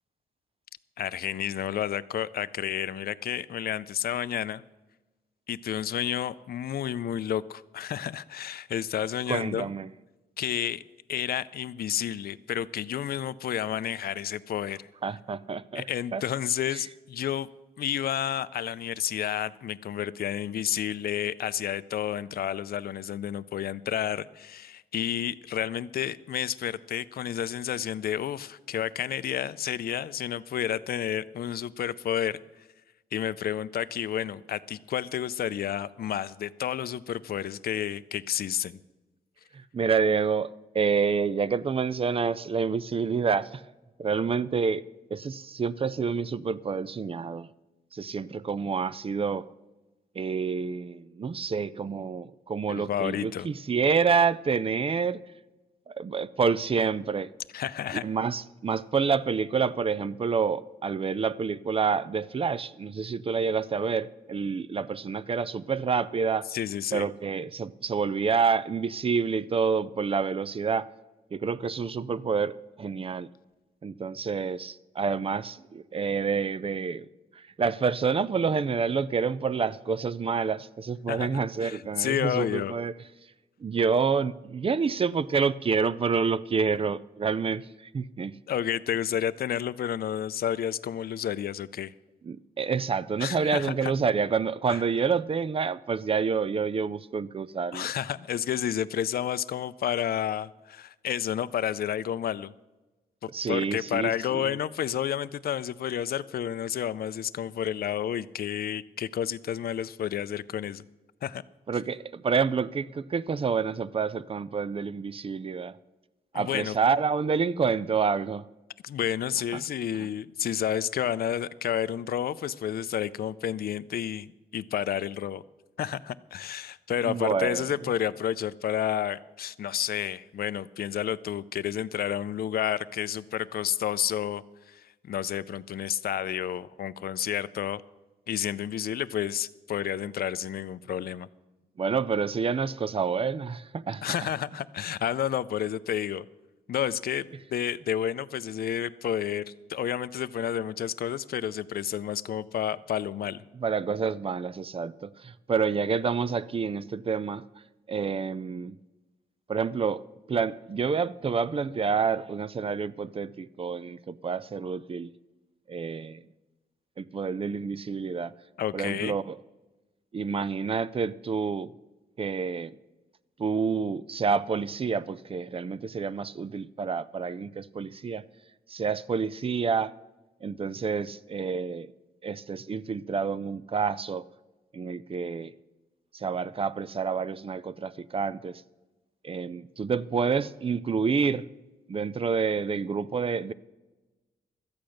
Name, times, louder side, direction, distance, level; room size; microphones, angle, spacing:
voice 1, 1.0-4.6 5.5-9.7 10.4-10.8 11.1-14.9 15.8-17.5 17.8-32.4 33.1-38.8 52.7-53.5 57.5-58.0 66.5-67.1 81.1-82.7 88.5-91.9 93.2-93.9 94.7-94.8 97.7-102.5 103.2-110.8 111.2-111.4 116.3-116.8 118.8-125.4 125.8-137.8 138.3-141.3 144.0-146.3 146.7-153.4 168.6-169.1, left 10 dB, 70° left, 0.4 m, -30 dB
voice 2, 9.3-9.9 15.0-16.2 16.7-16.8 39.5-43.6 44.0-44.8 45.1-47.5 47.9-49.5 50.2-55.2 55.9-57.3 57.9-66.5 66.9-70.9 71.3-73.3 73.8-77.1 77.4-82.9 83.6-88.3 92.2-97.9 103.3-104.5 111.7-115.8 116.3-118.5 119.5-119.6 120.0-120.1 127.0-127.7 141.8-144.0 153.6-157.4 157.9-158.7 159.5-160.0 160.3-165.1 165.7-166.2 167.0-168.3 168.7-169.4 170.1-171.7 172.2-172.7 173.4-178.2 178.7-179.9 180.4-181.9 182.2-184.3 184.7-185.5 186.1-188.6 189.2-191.4 191.9-193.5, right 5 dB, 35° right, 0.4 m, -28 dB
13.0 x 8.7 x 6.3 m
wide cardioid pair, 100°, 16 cm